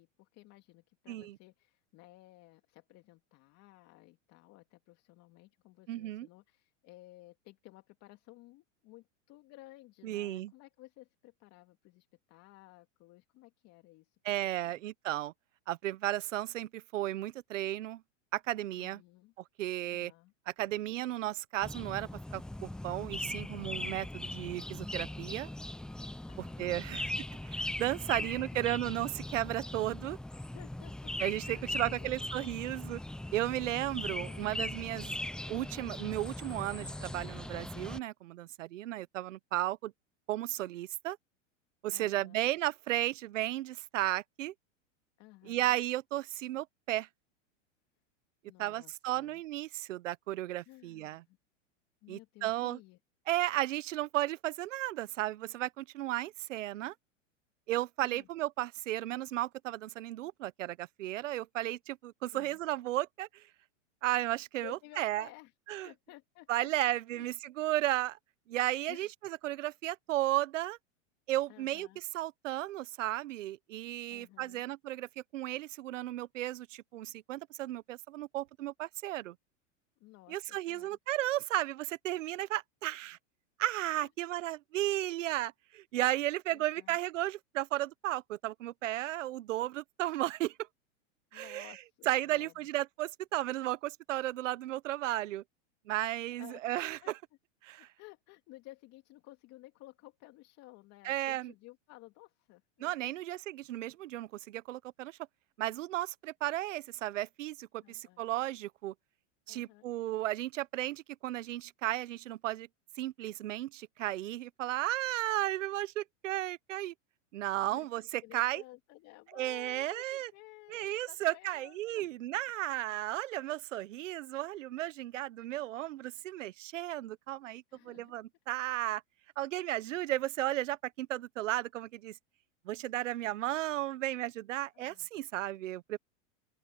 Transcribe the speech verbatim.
Porque imagino que para Sim. você, né, se apresentar e tal, até profissionalmente, como você Uhum. mencionou, eh, tem que ter uma preparação muito grande, né. Sim. Como é que você se preparava para os espetáculos? Como é que era isso para É, você? então, a preparação sempre foi muito treino, academia, Uhum. porque Aham. academia, no nosso caso, não era para ficar com o corpão, e sim como um método de fisioterapia, porque dançarino, querendo ou não, se quebra todo. E a gente tem que continuar com aquele sorriso. Eu me lembro, uma das minhas última no meu último ano de trabalho no Brasil, né, como dançarina, eu estava no palco como solista, ou seja, Aham. bem na frente, bem em destaque, e Aham. aí eu torci meu pé. E estava só no Nossa. início da coreografia. Meu Deus, e Então aí? é, a gente não pode fazer nada, sabe, você vai continuar em cena. Eu falei Hum. para o meu parceiro, menos mal que eu estava dançando em dupla, que era gafieira, eu falei, tipo, com um Sim. sorriso na boca: "Ai, eu machuquei meu Torci meu pé, pé. vai leve, me segura". E aí a gente fez a coreografia toda, eu meio que Aham. saltando, sabe, e Aham. fazendo a coreografia com ele segurando o meu peso, tipo, uns cinquenta por cento do meu peso estava no corpo do meu parceiro. E o Nossa sorriso no senhora. carão, sabe, você termina e fala: "Tá, ah, que maravilha". E aí ele pegou e me Aham. carregou j pra fora do palco, eu estava com o meu pé o dobro do tamanho. Nossa Saí dali e fui senhora. direto para o hospital, menos mal que o hospital era do lado do meu trabalho. Mas, Hã. No dia seguinte não conseguiu nem colocar o pé no chão, né. É. Outro dia eu falo: "Nossa". Não, nem no dia seguinte, no mesmo dia eu não conseguia colocar o pé no chão. Mas o nosso preparo é esse, sabe, é físico, é Aham. psicológico. Aham. Tipo, a gente aprende que quando a gente cai, a gente não pode simplesmente cair e falar: "Ai, me machuquei, caí". Não, Tipo você cai criança, né: "Mãe, é, "Que machuquei, tá isso, eu doendo". caí, nah, olha o meu sorriso, olha o meu gingado, o meu ombro se mexendo, calma aí que eu vou levantar. Alguém me ajude?". Aí você olha já para quem está do teu lado como que diz: "Vou te dar a minha mão, vem me ajudar". É Aham. assim, sabe, o pre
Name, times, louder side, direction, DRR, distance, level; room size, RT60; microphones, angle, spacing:
voice 1, 0.0-14.8 18.8-19.3 19.9-20.3 26.3-27.1 28.2-28.7 30.5-31.1 31.4-33.0 34.0-34.5 41.9-42.4 45.2-45.8 48.4-49.4 50.7-51.4 52.0-53.0 58.0-58.3 62.3-62.6 64.6-65.5 65.8-66.7 67.1-67.3 68.9-69.1 71.5-72.0 74.1-74.6 80.0-81.0 86.5-87.0 91.3-92.7 96.3-97.1 97.8-103.2 107.8-108.2 109.5-109.8 117.7-122.1 127.7-128.2 134.7-135.1, left 19 dB, 40° left, 2.8 m, -55 dB
voice 2, 5.9-6.3 10.0-10.5 14.2-15.3 15.7-18.0 18.3-19.0 19.6-20.1 20.6-25.5 26.6-27.1 27.5-30.2 31.2-33.0 33.3-35.2 35.5-39.9 40.3-41.2 41.8-44.5 45.4-47.1 48.6-51.2 52.1-52.8 53.3-56.9 57.7-63.4 64.0-65.3 65.7-65.9 66.5-68.2 68.5-70.8 71.3-75.1 75.3-79.3 80.3-83.2 83.6-90.5 91.3-91.8 92.0-95.4 95.9-97.0 97.6-97.9 101.0-101.5 102.8-105.2 105.6-108.9 109.5-112.7 113.0-116.9 117.3-118.6 119.3-120.3 120.7-129.0 129.4-132.2 132.6-136.0, right 15 dB, 80° right, 1.0 m, -34 dB
sound 1, 21.6-38.0, left 1 dB, ahead, 0.6 m, -40 dB
open air
hypercardioid pair, 130°, 38 cm